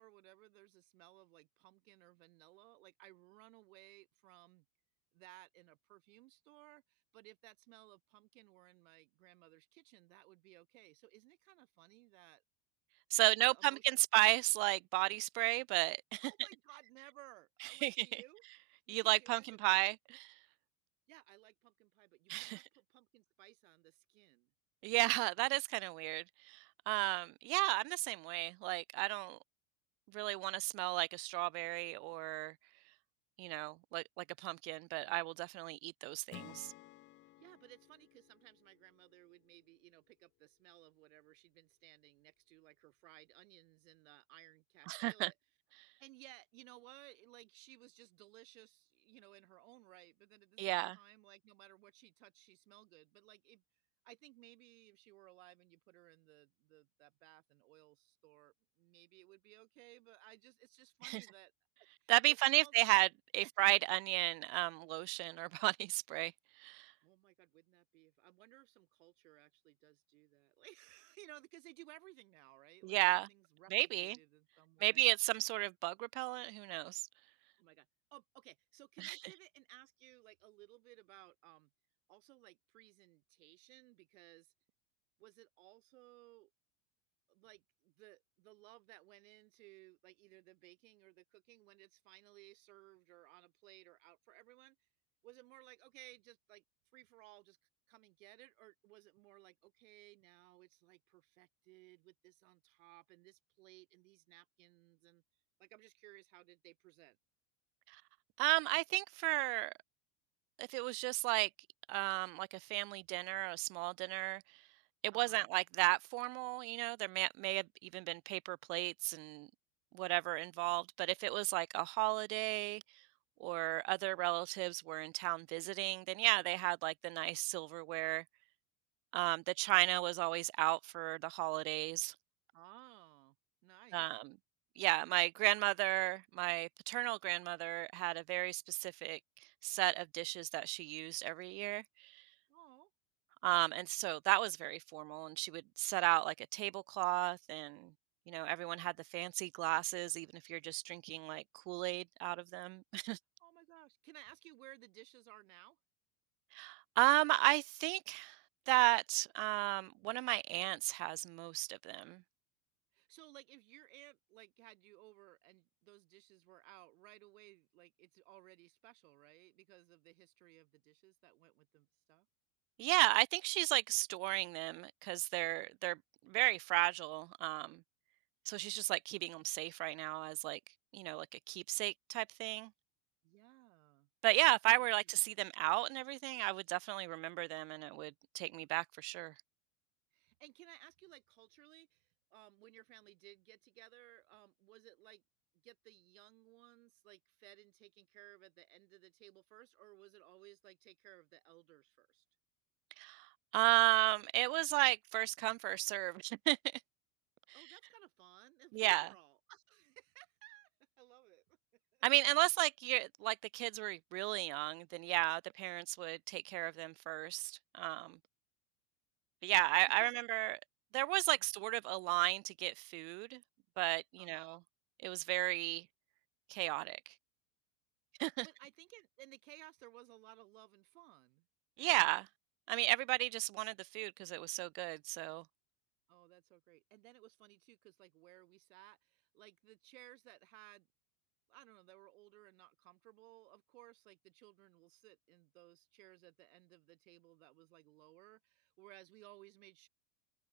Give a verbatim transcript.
or whatever, there's a smell of, like, pumpkin or vanilla, like, I run away from that in a perfume store, but if that smell of pumpkin were in my grandmother's kitchen, that would be okay. So isn't it kinda funny that So, no our pumpkin emotions spice, like, body spray, but Oh my god, never! Uh, like, do you? Do you You think like it pumpkin would work? pie? Yeah, I like pumpkin pie, but you cannot put pumpkin spice on the skin. Yeah, that is kinda weird. Um, yeah, I'm the same way, like, I don't really wanna smell like a strawberry or, you know, like like a pumpkin, but I will definitely eat those things. Yeah, but it's funny 'cause sometimes my grandmother would maybe, you know, pick up the smell of whatever she'd been standing next to, like her fried onions in the iron cast skillet, and yet, you know what, like, she was just delicious, you know, in her own right, but then at the same Yeah. time, like, no matter what she touched, she smelled good, but, like, if I think maybe if she were alive and you put her in the the that bath and oil store, maybe it would be okay, but I just it's just funny that That'd be the funny if smell they had a fried onion, um, lotion or body spray. Oh my god, wouldn't that be f I wonder if some culture actually does do that, like, you know, because they do everything now, right? Like, Yeah, everything's maybe. replicated in some Maybe way. it's some sort of bug repellent, who knows? Oh my god. Oh, okay, so can I pivot and ask you, like, a little bit about, um, also, like, presentation? Because was it also, like, the the love that went into, like, either the baking or the cooking when it's finally served or on a plate or out for everyone? Was it more like, "Okay, just, like, free for all, just c come and get it," or was it more like, "Okay, now it's, like, perfected with this on top and this plate and these napkins," and, like, I'm just curious how did they present? Um, I think for if it was just like, um, like a family dinner, a small dinner, it Uh-huh. wasn't, like, that formal, you know, there may may have even been paper plates and whatever involved, but if it was, like, a holiday or other relatives were in town visiting, then, yeah, they had, like, the nice silverware. Um, the china was always out for the holidays. Oh, nice. Um, yeah, my grandmother my paternal grandmother had a very specific set of dishes that she used every year. Oh. Um, and so that was very formal, and she would set out, like, a tablecloth and, you know, everyone had the fancy glasses even if you're just drinking, like, Kool-Aid out of them. Oh my gosh. Can I ask you where the dishes are now? Um, I think that, um, one of my aunts has most of them. So, like, if your aunt, like, had you over and those dishes were out right away, like, it's already special, right? Because of the history of the dishes that went with the stuff? Yeah, I think she's, like, storing them 'cause they're they're very fragile, um, so she's just, like, keeping 'em safe right now as, like, you know, like, a keepsake type thing. Yeah. But, yeah, if I were, like, to Nice. see them out and everything, I would definitely remember them, and it would take me back for sure. And can I ask you, like, culturally, um, when your family did get together, um, was it, like, get the young ones, like, fed and taken care of at the end of the table first, or was it always, like, take care of the elders first? Um, it was, like, first come, first served. Oh, that's kinda fun, and Yeah. free-for-all. I love it. I mean, unless, like, you're like, the kids were really young, then, yeah, the parents would take care of them first, um but, yeah, I I Because remember there was, like, Uh-huh. sort of a line to get food, but, you Uh-huh. know, it was very chaotic. But I think in in the chaos, there was a lotta love and fun. Yeah. I mean, everybody just wanted the food 'cause it was so good, so Oh, that's so great, and then it was funny too 'cause, like, where we sat, like, the chairs that had I don't know, that were older and not comfortable, of course, like, the children will sit in those chairs at the end of the table that was, like, lower, whereas we always made su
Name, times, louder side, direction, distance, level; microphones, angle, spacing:
voice 1, 0.0-4.7 5.1-12.4 13.2-14.0 16.2-18.4 18.9-20.0 21.1-24.5 37.4-45.3 46.0-53.6 54.0-61.5 62.0-62.7 63.4-63.5 67.0-75.1 77.6-81.7 82.1-84.5 85.2-86.5 87.3-94.9 95.2-96.6 96.9-97.6 97.9-105.2 105.6-107.2 115.1-115.5 132.5-133.4 133.6-134.1 142.5-142.9 153.4-155.8 162.9-172.3 183.2-184.1 184.6-185.1 190.1-195.2 195.6-202.2 207.5-210.7 211.0-211.6 211.9-212.0 212.5-212.7 220.0-220.2 221.3-221.5 224.2-224.6 228.4-231.5 236.1-240.9 241.5-249.9, right 23 dB, 65° right, 4.1 m, -60 dB
voice 2, 13.1-16.3 17.8-18.2 18.9-19.9 20.2-20.3 22.3-22.6 24.8-29.4 30.1-32.5 33.4-36.7 44.9-45.3 50.6-51.0 61.0-61.2 62.1-63.1 63.3-66.3 66.6-66.9 72.8-73.3 73.7-74.2 74.8-77.0 79.0-79.2 108.4-109.7 110.6-111.5 111.9-114.4 115.0-119.5 119.9-122.8 123.4-128.2 129.1-132.1 133.9-134.3 134.8-139.2 139.6-142.1 143.4-147.9 148.3-153.2 156.5-158.4 158.7-162.2 172.8-176.0 176.3-177.8 178.5-180.6 180.9-182.7 184.2-189.3 203.0-203.3 203.5-206.6 208.7-209.1 212.0-218.2 219.4-220.6 220.9-223.4 223.8-224.6 225.0-225.8 226.5-227.0 228.2-228.5 231.8-232.3 232.7-235.4, right 36 dB, 35° right, 0.4 m, -34 dB
Acoustic guitar / Strum, 36.3-39.8, left 17 dB, 30° left, 0.7 m, -57 dB
supercardioid pair, 150°, 42 cm